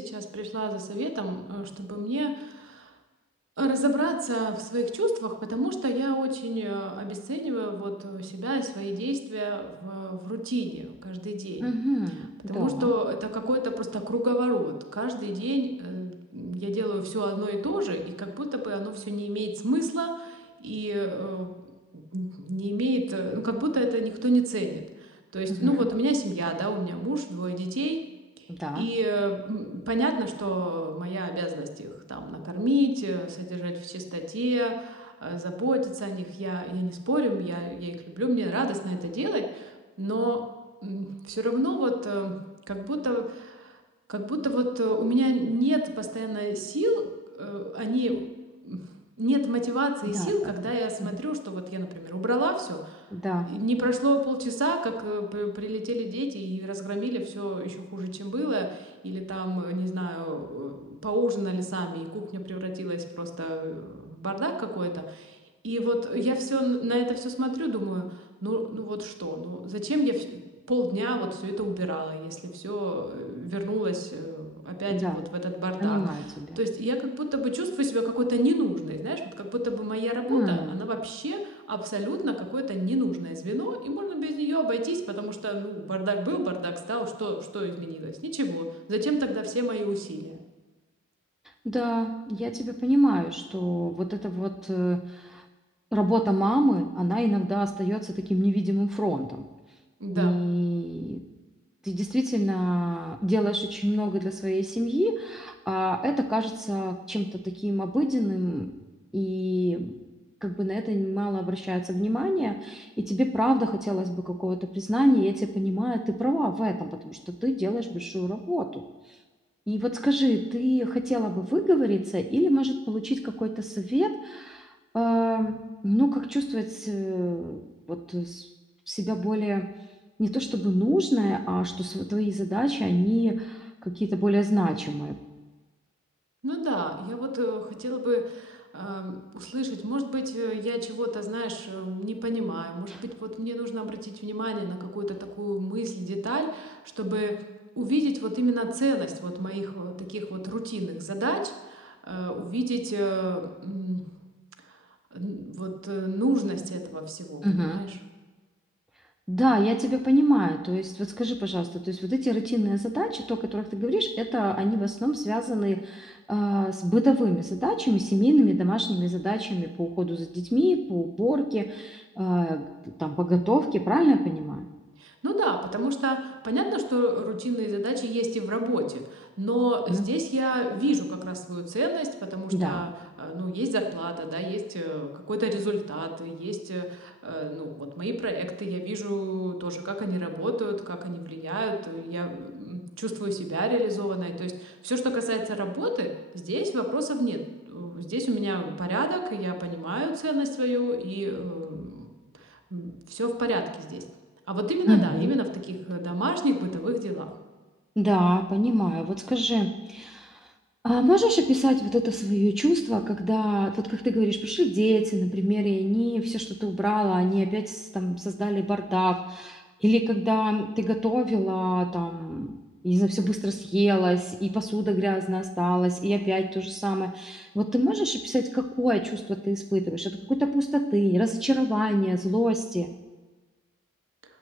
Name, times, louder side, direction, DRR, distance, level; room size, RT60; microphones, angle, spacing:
voice 1, 0.0-2.9 3.6-11.7 12.5-21.5 21.9-28.0 28.7-40.4 40.8-42.4 42.7-43.8 44.1-48.2 48.6-48.8 49.2-53.0 53.4-65.4 65.6-70.4 70.7-90.4 100.0-100.3 136.4-147.4 147.8-154.0 155.1-158.0 175.0-182.9 183.2-197.4 197.7-202.1 202.4-204.0 204.5-207.3, right 1 dB, 65° right, 6 dB, 1.0 m, -29 dB
voice 2, 11.6-12.3 12.5-12.9 25.5-25.9 28.5-28.9 50.1-50.3 51.0-51.1 53.1-53.5 74.9-75.2 75.8-76.6 80.3-80.8 91.6-95.4 95.9-99.4 100.1-101.2 101.8-108.7 109.1-110.0 110.4-118.8 119.7-124.7 124.9-125.6 125.8-127.6 127.9-128.5 128.9-129.7 130.2-135.2 142.9-143.0 157.4-157.8 159.3-174.7 179.9-180.0 182.5-182.8 204.9-205.3 208.0-210.3 210.8-222.6 222.8-232.9, equal, ahead, 3 dB, 0.4 m, -26 dB
9.0 x 7.8 x 7.3 m, 1.3 s
head